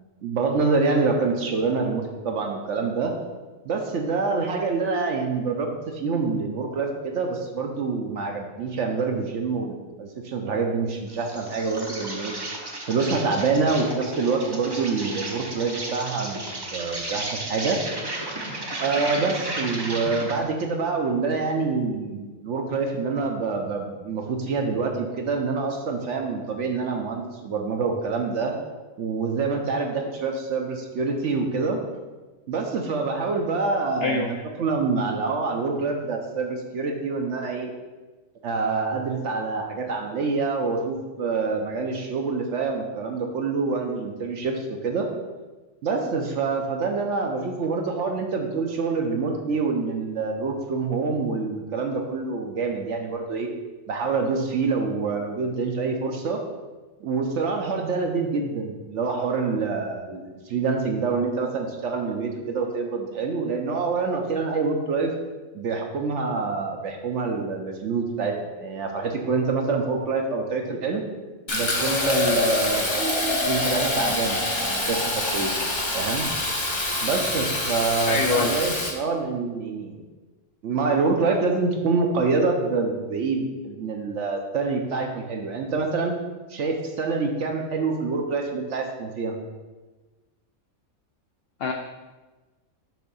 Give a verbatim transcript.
بغض النظر يعني لو كانت الشغلانه ريموتلي طبعا والكلام ده. بس ده الحاجه اللي انا يعني جربت فيهم الورك لايف وكده، بس برضو ما عجبنيش يعني مدرب الجيم والريسبشن والحاجات دي مش مش احسن حاجه برضو، لان ايه فلوسها تعبانه، وفي نفس الوقت برضو الورك لايف بتاعها مش مش احسن حاجه. آه بس وبعد كده بقى، وان انا يعني الورك لايف اللي انا ب- ب- المفروض فيها دلوقتي وكده، ان انا اصلا فاهم طبيعي ان انا مهندس وبرمجه والكلام ده، وزي ما انت عارف داخل شويه في السايبر سكيورتي وكده. بس فبحاول بقى ايوه. اتاقلم على اه على الورك لايف بتاعت السايبر سكيورتي، وان انا ايه آه، ادرس على حاجات عمليه، واشوف آه، مجال الشغل اللي فاهم والكلام ده كله، وانزل انترنشيبس وكده. بس ف... فده اللي انا بشوفه برضه، حوار اللي انت بتقول شغل الريموتلي وان الورك فروم هوم والكلام ده كله جامد يعني، برضه ايه بحاول ادوس فيه لو لو جه قدامي في اي فرصه. والصراحه الحوار ده لذيذ جدا، اللي هو حوار الفريلانسنج ده، وان انت مثلا تشتغل من البيت وكده وتقبض حلو، لان هو اولا واخيرا اي ورك لايف بيحكمها بيحكمها ال- الفلوس بتاعتها. يعني فرحتك تكون انت مثلا في ورك لايف او تايتل حلو، بس انت ال- ال- الفلوس بتاعتك تعبانه، ما عندكش تسويق، فاهم؟ بس ف... فانا ايوه. شايف اه ان ما الورك لايف لازم تكون مقيده ب- بايه، ان السالري بتاعك يكون حلو. يعني انت مثلا شايف سالري كام حلو في الورك لايف اللي انت عايز تكون فيها؟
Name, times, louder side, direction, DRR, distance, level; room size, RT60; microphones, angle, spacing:
voice 1, 0.2-3.1 3.6-12.3 12.9-17.8 18.8-28.5 29.0-31.8 32.5-37.7 38.4-45.1 45.8-53.5 53.9-56.4 57.0-65.1 65.5-71.0 71.5-75.5 75.9-76.3 77.0-80.0 80.6-86.1 86.5-89.3, right 4 dB, 60° right, 2 dB, 0.9 m, -26 dB
Insect, 11.1-20.5, right 2 dB, 25° right, 0.6 m, -33 dB
voice 2, 34.0-34.4 78.1-78.5 91.6-91.7, left 4 dB, 70° left, 3 dB, 0.5 m, -24 dB
Fill (with liquid), 71.5-78.9, left 2 dB, 25° left, 0.6 m, -25 dB
6.1 x 3.7 x 5.5 m, 1.2 s
omnidirectional pair, 1.5 m